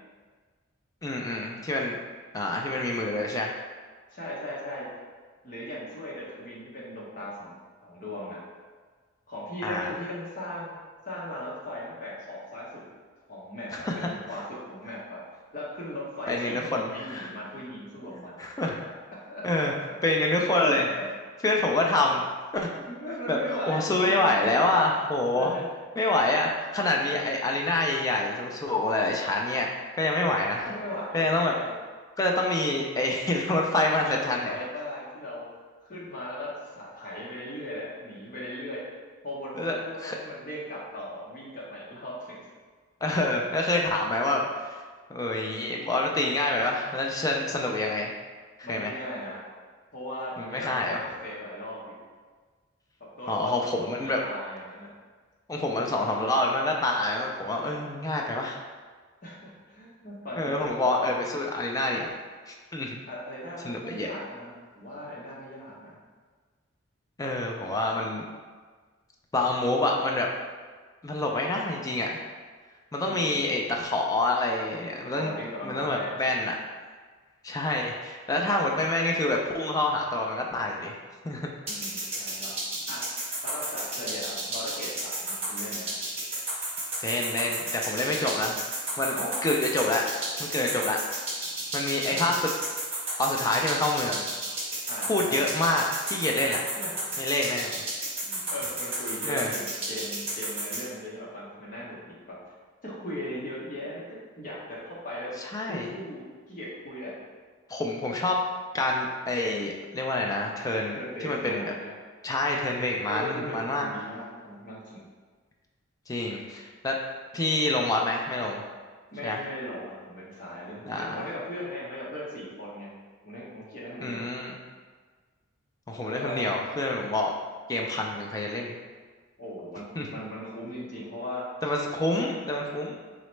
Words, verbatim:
อืมอืมที่มันอ่าที่มันมีมือเลยใช่ไหมใช่ใช่ใช่หรืออย่างช่วยเดอะทวินที่เป็นดวงตาสองสองดวงอ่ะของพี่ก็คือพี่อ่าต้องสร้างสร้างรางรถไฟตั้งแต่ขอบซ้ายสุดของแมปอะไปถึงขวาสุดของแมปอะแล้วขึ้นรถไฟไปดีชิ่งทุกคน บินหนีมันเพื่อยิงสู้กับมัน เออเป็นกันทุกคนเลยเพื่อนผมก็ทำ มันแบบไม่ไหวโอ้สู้ไม่ไหวแล้วอ่ะโหใช่ไม่ไหวอ่ะขนาดมีไออารีนาใหญ่ๆสูงๆหลายๆชั้นเนี่ยก็ยังไม่ไหวนะก็ไม่ไหวก็ยังต้องใช่แบบก็จะต้องมีไอรถไฟมหัศจรรย์เนี่ย รถไฟใต้ที่เราขึ้นมาแล้วก็สะไถไปเรื่อยๆอะหนีไปเรื่อยๆพอบนพื้นปุ๊บให้มันเด้งกลับต่อวิ่งกลับมาอีกรอบหนึ่งเออแล้วเคยถามไหมว่าเอ้ยพอมันตีง่ายไหมวะแล้วฉันสนุกยังไงเคมันไม่ยไหมง่ายนะเพราะว่ามันไม่ค่ายเหรอเราต้องปรับสเต็ปหลายรอบอยู่แบบโดนอ๋อของผมบอลชนมันแบบทีก็ตายอย่างนั้นนะ ของผมมันสองสามรอบมันก็ตายแล้วผมว่าเออมันง่ายไปวะ ฟังเออแล้วผมดูก็ดูบอกเออไปสู้อารีนาดีกว่าอืมอะอะไรน่าสมันก็นุกไปเยอะยากนะผมว่าอะไรน่าก็ยากนะเออผมว่ามันบางมูฟอะมันแบบมันหลบไม่ได้จริงๆอะมันต้องมีไอ้ตะขออะไรเนี่ยมันต้องขอดึงออกมามันต้องแบบแบนอะใช่แล้วถ้าหมดไม่แม่นนี่คือแบบพุ่งเข้าหาตัวมันก็ตายเลย อืมใช่ครับอ่ะถ้านอกจากเคยอ่ะบอลเกตสามคุณเล่นไหมเล่นเล่นแต่ผมเล่นไม่จบนะมันโอ้เกือบจะจบแล้วมันเกือบจะจบแล้วมันมีไอ้ภาคสุดตอนสุดท้ายที่มันเข้าเมืองอ่าพูดเยอะมากที่เกียจเล่นอ่ะไม่เล่นแน่เออมันคุยเยอะจริงเออเกมเกมในเรื่องจะแบบมันมันน่าหงุดหงิดแบบจะคุยอะไรเยอะแยะก็อยากจะเข้าไปแล้วใช่สู้ๆขี้เกียจคุยแหละผมผมชอบการไอเรียกว่าอะไรนะเทิร์นเทิร์นเบที่สโหมมันเป็นแบบดเนี่ยใช่เทิร์นเบรกมันเออเทิร์นเบมันมากสมันดีมากมันมันสนุกจริงแล้วพี่ลงมอดไหมไม่ลงใช่ไหมไม่ไม่ได้ลงอ่ะผมเป็นสายเล่นอ่เล่นผมเล่นกับาเพื่อนไงผมเล่นกับเพื่อนสี่คนไงผมเล่นผมเคลียร์ได้คนอืเดียวมของผมเล่นคนเดียวเพื่อนผมบอกเกมพันหนึ่งใครจะเล่น โอ้มันมันมันคุ้มจริงๆเพราะว่า แต่มันคุ้มแต่มันคุ้ม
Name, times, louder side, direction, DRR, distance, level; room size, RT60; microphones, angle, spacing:
voice 1, 1.0-2.0 2.3-3.6 9.6-9.9 13.7-14.1 16.3-17.3 18.4-18.8 19.4-19.7 20.0-20.9 21.4-22.2 22.5-22.8 23.3-25.5 26.0-29.7 30.0-30.6 31.1-31.5 32.2-34.5 39.6-39.8 40.0-40.2 43.0-44.8 45.1-48.1 48.7-48.9 50.4-51.0 53.3-54.2 55.5-58.6 60.3-62.1 62.5-63.0 63.6-64.1 67.2-68.3 69.3-70.3 71.0-72.3 72.9-75.3 75.6-76.5 77.4-80.9 81.2-81.5 87.0-88.6 89.0-89.1 89.4-90.0 90.4-91.0 91.7-92.5 93.2-94.3 95.1-96.6 97.2-97.8 99.2-99.5 105.4-105.9 107.7-108.4 108.7-111.7 112.2-113.9 116.1-117.0 117.3-118.6 119.2-119.4 120.9-121.2 124.0-124.6 125.9-127.3 127.7-128.8 130.0-130.1 131.6-133.0, left 2 dB, 15° left, 0 dB, 0.3 m, -27 dB
voice 2, 4.1-4.9 5.4-8.4 9.3-10.7 11.0-12.8 13.3-15.2 15.5-18.4 19.3-19.4 20.9-21.0 22.9-24.9 25.3-25.7 30.6-31.7 34.0-35.5 35.8-38.8 39.2-42.5 48.6-49.4 49.9-52.0 53.2-54.9 59.2-61.1 63.1-66.0 73.0-73.4 75.0-76.2 81.6-82.5 82.9-83.0 83.4-85.9 89.1-89.3 92.0-92.3 94.9-95.5 96.4-96.9 98.2-102.4 102.8-104.0 104.4-105.3 105.7-107.2 110.9-111.9 113.1-115.0 119.1-122.9 123.2-124.3 126.0-126.4 129.4-131.4, left 1 dB, 40° left, -6 dB, 1.0 m, -38 dB
sound 1, 81.7-100.8, right 1 dB, 30° right, 1.1 m, -32 dB
3.9 x 3.1 x 3.2 m, 1.5 s
head